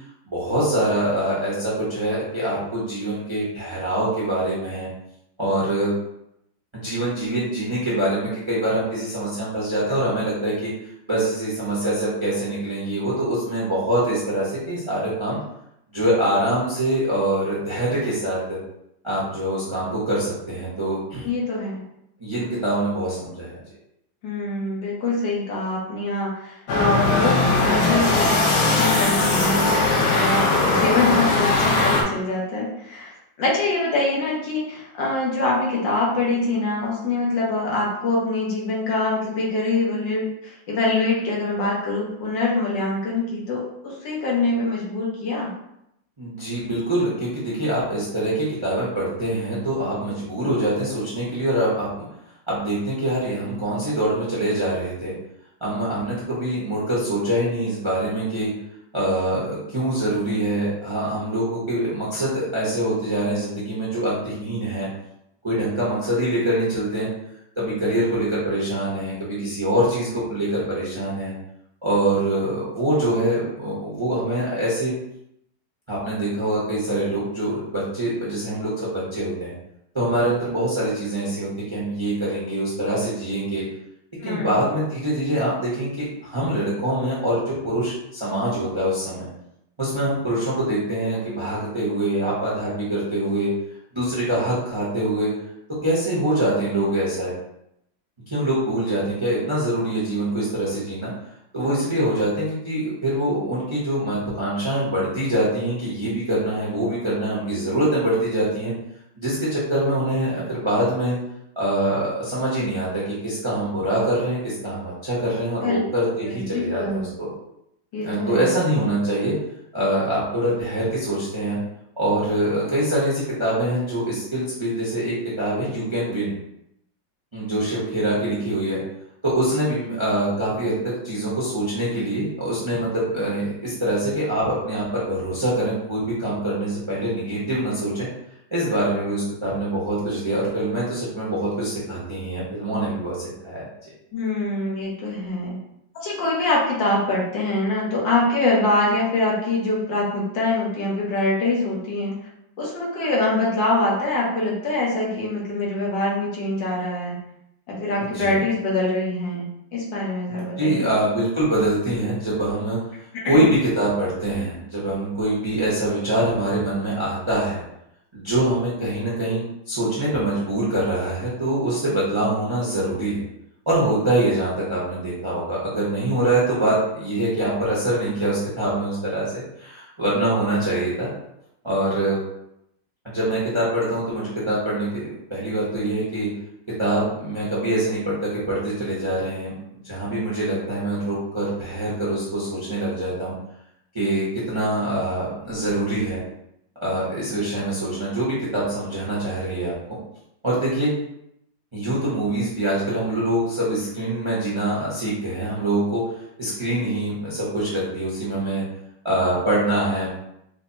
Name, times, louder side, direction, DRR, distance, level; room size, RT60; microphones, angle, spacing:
voice 1, 0.3-4.9 5.4-5.9 6.7-10.7 11.1-15.4 15.9-18.6 19.0-21.3 22.2-23.5 46.2-52.1 52.5-55.1 55.6-58.5 58.9-64.9 65.4-67.1 67.6-71.3 71.8-74.9 75.9-79.5 79.9-83.6 84.2-89.3 89.8-93.5 93.9-95.3 95.8-97.3 98.3-101.1 101.5-108.7 109.2-111.2 111.6-117.3 118.0-119.3 119.7-121.6 122.0-126.3 127.3-128.8 129.2-138.1 138.5-143.9 158.1-158.4 160.3-162.8 163.2-167.6 168.1-173.2 173.7-181.1 181.6-182.2 183.0-186.3 186.8-193.3 193.9-196.2 196.8-199.7 200.4-200.9 201.7-206.0 206.4-208.6 209.0-210.1, right 1 dB, 30° right, -7 dB, 0.5 m, -24 dB
voice 2, 21.2-21.8 24.2-33.1 33.4-45.5 84.2-84.5 115.6-115.8 116.3-117.1 117.9-118.4 144.1-145.6 146.0-152.2 152.6-157.2 157.7-160.9 163.1-163.5, left 2 dB, 85° left, -4 dB, 1.7 m, -24 dB
sound 1, 26.7-32.0, left 2 dB, 70° left, 1.1 m, -19 dB
5.0 x 2.1 x 2.6 m, 0.79 s
omnidirectional pair, 2.0 m